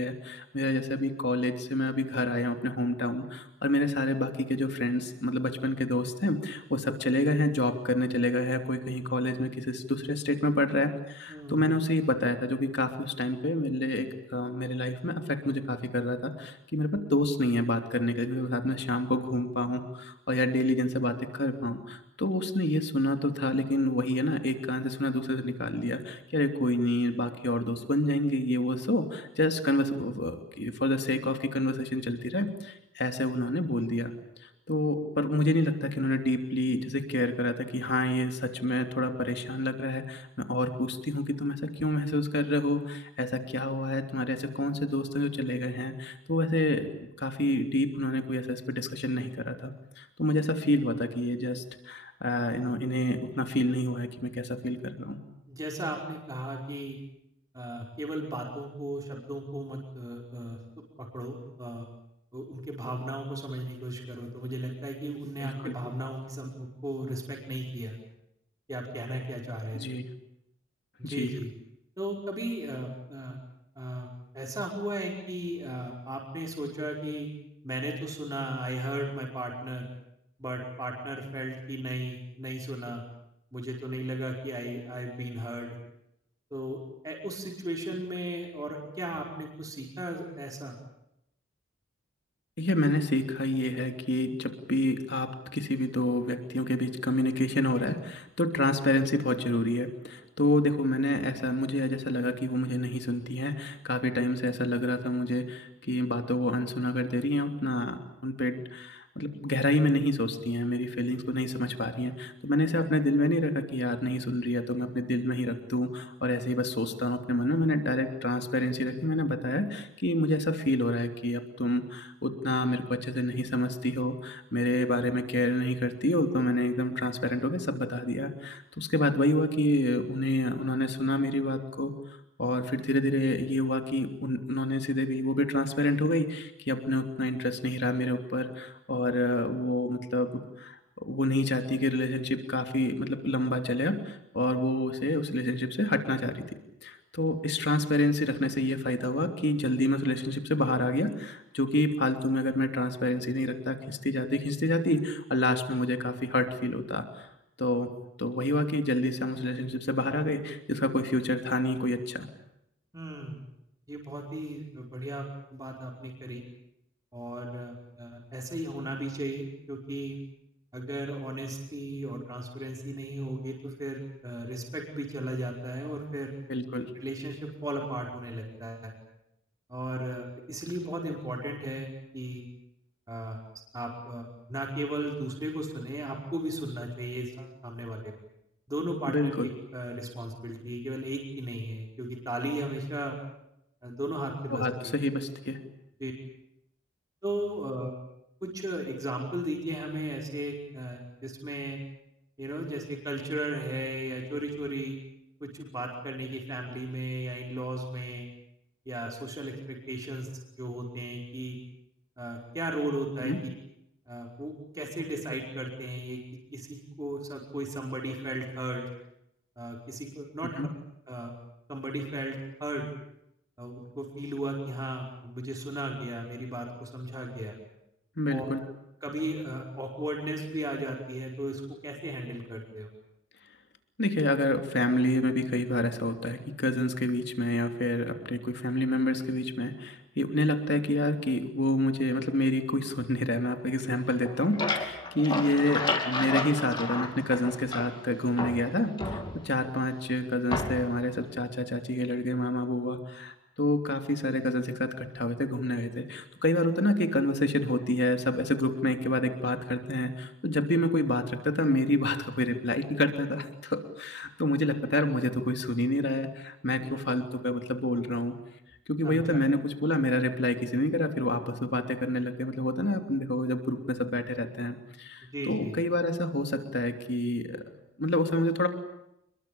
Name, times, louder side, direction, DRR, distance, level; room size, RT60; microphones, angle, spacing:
voice 1, 0.0-34.1 34.7-55.2 65.4-65.7 69.7-70.0 71.0-71.3 92.6-131.9 132.4-140.3 140.6-146.4 146.8-157.3 157.6-157.9 158.2-162.3 176.5-176.9 189.1-189.5 194.5-195.6 213.2-213.4 220.6-220.7 228.2-228.6 234.0-268.3 268.9-277.6 278.0-278.7, left 1 dB, 55° left, 6 dB, 3.1 m, -28 dB
voice 2, 11.3-11.6 55.5-57.0 57.5-61.9 62.3-68.0 68.7-69.8 71.0-71.5 72.0-73.4 73.7-77.3 77.6-79.9 80.4-83.0 83.5-85.8 86.5-90.7 162.9-163.4 163.9-166.4 167.1-170.2 170.7-176.3 176.9-178.9 179.7-182.4 183.1-183.4 183.7-188.1 188.7-193.2 193.8-194.9 196.0-196.1 197.2-197.9 198.4-201.8 202.4-205.0 205.4-208.3 208.8-210.3 210.6-211.6 212.2-213.3 214.1-216.2 216.5-218.8 219.6-220.5 221.1-221.3 221.7-222.9 223.6-227.5 228.3-228.5 229.0-232.9 266.8-267.0 269.0-269.4 275.3-275.7, right 1 dB, 20° right, 1 dB, 5.1 m, -36 dB
sound 1, 244.1-248.0 248.4-249.7 250.5-251.0, left 3 dB, 25° left, 2.7 m, -32 dB
29.0 x 22.0 x 8.7 m, 0.80 s
head